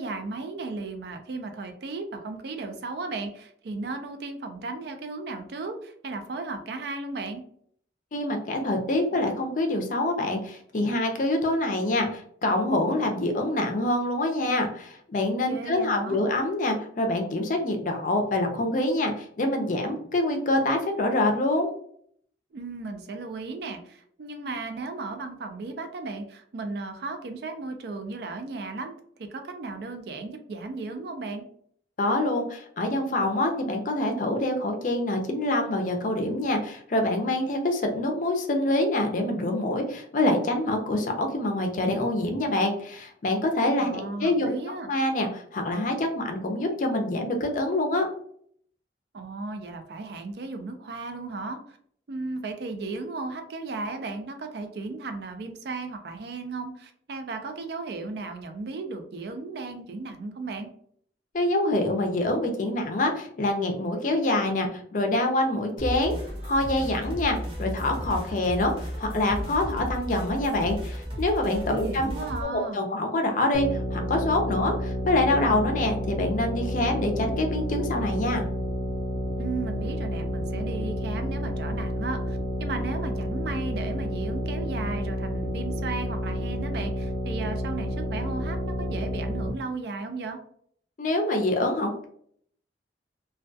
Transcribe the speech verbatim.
dài mấy ngày liền mà khi mà thời tiết và không khí đều xấu á bạn, thì nên ưu tiên phòng tránh theo cái hướng nào trước hay là phối hợp cả hai luôn bạn? Khi mà cả thời tiết với lại không khí đều xấu á bạn, thì hai cái yếu tố này nha, cộng hưởng làm dị ứng nặng hơn luôn á nha. Bạn nên Ghê kết vậy hợp hả? giữ ấm nè, rồi bạn kiểm soát nhiệt độ và lọc không khí nha, để mình giảm cái nguy cơ tái phát rõ rệt luôn. Ừm, mình sẽ lưu ý nè. Nhưng mà nếu mà ở văn phòng bí bách đó bạn, mình ờ, khó kiểm soát môi trường như là ở nhà lắm, thì có cách nào đơn giản giúp giảm dị ứng không bạn? Có luôn, ở văn phòng á, thì bạn có thể thử đeo khẩu trang en chín lăm vào giờ cao điểm nha, rồi bạn mang theo cái xịt nước muối sinh lý nè để mình rửa mũi, với lại tránh mở cửa sổ khi mà ngoài trời đang ô nhiễm nha bạn. Bạn có thể là Ờ, hạn chế hợp dùng lý nước á. hoa nè, hoặc là hóa chất mạnh cũng giúp cho mình giảm được kích ứng luôn á. Ồ, vậy là phải hạn chế dùng nước hoa luôn hả? Ừm, vậy thì dị ứng hô hấp kéo dài á bạn, nó có thể chuyển thành à, viêm xoang hoặc là hen không? À, và có cái dấu hiệu nào nhận biết được dị ứng đang chuyển nặng không bạn? Cái dấu hiệu mà dị ứng bị chuyển nặng á, là nghẹt mũi kéo dài nè, rồi đau quanh mũi trán, ho dai dẳng nha, rồi thở khò khè nữa, hoặc là khó thở tăng dần đó nha bạn. Nếu mà bạn tự Nguy chăm hiểm quá sau một tuần à. mà hổng có đỏ đi, hoặc có sốt nữa, với lại đau đầu nữa nè, thì bạn nên đi khám để tránh các biến chứng sau này nha. Ừm, mình biết rồi nè, mình sẽ đi khám nếu mà trở nặng á. Nhưng mà nếu mà chẳng may để mà dị ứng kéo dài rồi thành viêm xoang hoặc là hen đó bạn, thì à, sau này sức khỏe hô hấp nó có dễ bị ảnh hưởng lâu dài không vậy? Nếu mà dị ứng hổng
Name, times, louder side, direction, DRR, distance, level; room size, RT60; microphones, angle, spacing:
voice 1, 0.0-7.4 15.4-16.3 22.5-28.9 29.2-31.4 43.8-44.9 49.1-51.8 52.1-60.7 71.7-72.8 79.4-90.4, right 3 dB, 60° right, 6 dB, 0.4 m, -35 dB
voice 2, 8.1-21.7 32.0-44.5 44.9-48.1 61.3-66.2 66.4-72.1 72.4-78.5 91.0-92.1, left 1 dB, 45° left, 4 dB, 0.4 m, -26 dB
sound 1, 65.8-72.4, equal, 30° right, 0.7 m, -34 dB
sound 2, 73.5-89.5, equal, 5° left, 0.6 m, -30 dB
2.2 x 2.2 x 2.5 m, 0.63 s
head